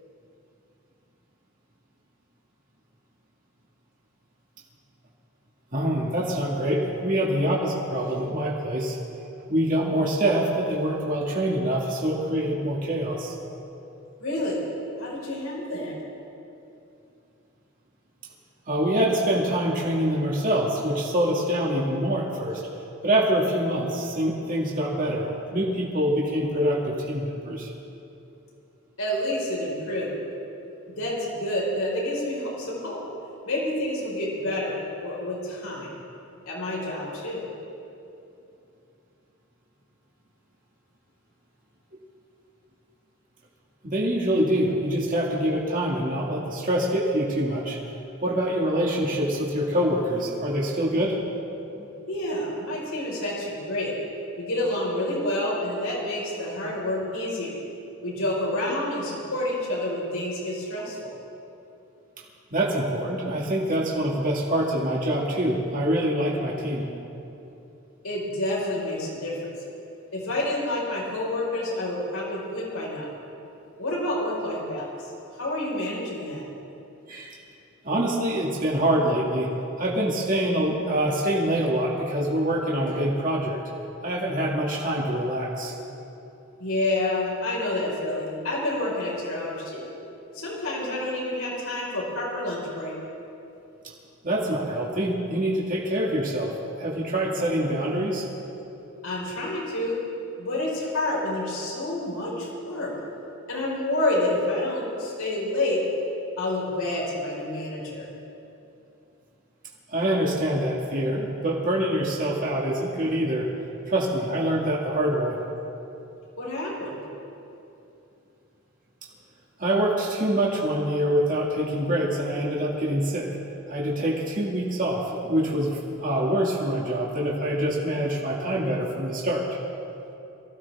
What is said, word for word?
Um, that's not great. We had the opposite problem at my place. We got more staff, but they weren't well trained enough, so it created more chaos. Uh, we had to spend time training them ourselves, which slowed us down even more at first. But after a few months, thing- things got better. New people became productive team members. They usually do. You just have to give it time and not let the stress get to you too much. What about your relationships with your coworkers? Are they still good? That's important. I think that's one of the best parts of my job, too. I really like my team. Honestly, it's been hard lately. I've been staying a- uh, staying late a lot because we're working on a big project. I haven't had much time to relax. That's not healthy. You need to take care of yourself. Have you tried setting boundaries? I understand that fear, but burning yourself out isn't good either. Trust me, I learned that the hard way. I worked too much one year without taking breaks and I ended up getting sick. I had to take two weeks off, which was uh, worse for my job than if I had just managed my time better from the start.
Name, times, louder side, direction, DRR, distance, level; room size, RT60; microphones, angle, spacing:
voice 1, 5.7-9.0 9.5-13.3 18.7-22.6 23.0-27.7 43.8-47.8 48.2-51.2 51.8-51.9 62.5-66.9 77.1-77.4 77.8-79.5 79.8-83.6 84.0-85.7 94.2-96.5 96.8-98.2 109.9-113.5 113.9-115.4 119.6-123.3 123.7-129.4, right 1 dB, 40° right, -4 dB, 2.1 m, -25 dB
voice 2, 14.2-14.6 15.0-15.9 29.0-30.1 30.9-33.0 33.4-35.9 36.4-37.5 52.1-53.9 54.4-57.5 58.0-61.1 68.0-69.5 70.1-73.1 73.8-76.4 86.6-89.9 90.3-92.9 99.0-100.0 100.4-102.9 103.5-105.8 106.4-108.1 116.4-117.0, left 1 dB, 85° left, -4 dB, 4.9 m, -28 dB
24.0 x 15.5 x 3.6 m, 2.8 s
head